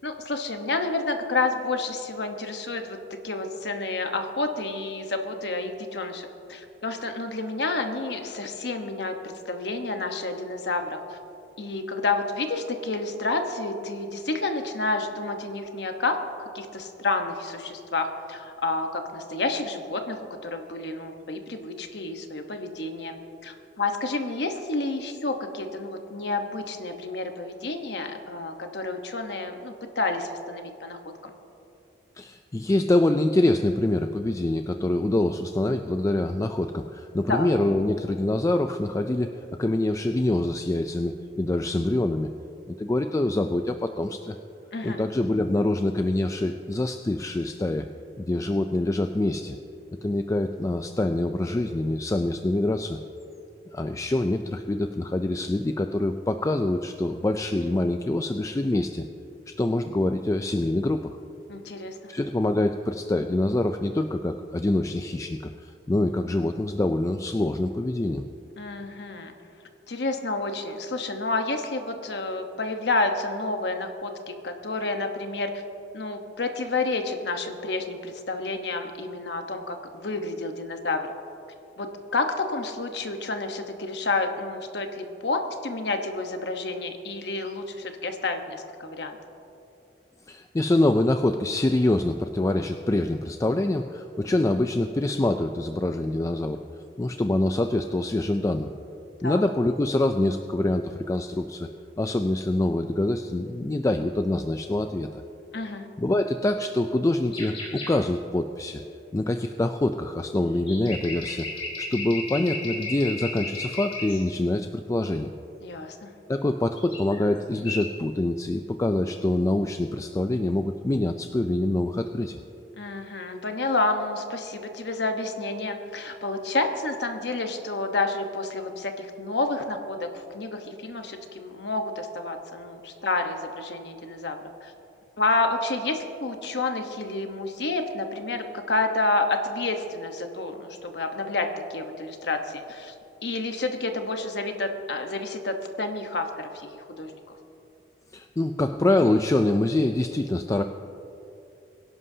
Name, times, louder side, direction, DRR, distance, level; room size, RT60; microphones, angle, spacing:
voice 1, 0.0-3.0 3.2-11.0 11.6-31.0 31.2-31.3 37.3-37.5 44.7-45.1 61.5-62.0 68.6-69.3 69.9-74.1 74.4-75.5 75.9-81.1 81.8-89.2 99.2-99.4 105.5-105.8 115.6-116.1 122.8-134.7 135.2-142.9 143.2-147.1, left 3 dB, 70° left, 5 dB, 1.0 m, -29 dB
voice 2, 32.2-42.3 42.7-44.4 44.8-47.9 48.2-49.6 50.0-53.0 53.7-59.0 59.5-61.2 62.1-68.2 90.3-96.6 97.0-98.7 99.2-101.7 102.0-105.1 106.0-108.8 109.1-111.5 111.8-115.3 116.3-122.4 148.1-150.6, left 1 dB, 20° left, 7 dB, 0.3 m, -25 dB
sound 1, 107.3-107.9 110.6-114.2 116.8-117.3 117.6-117.8, left 3 dB, 35° left, 3.2 m, -34 dB
23.0 x 11.0 x 2.8 m, 2.8 s
head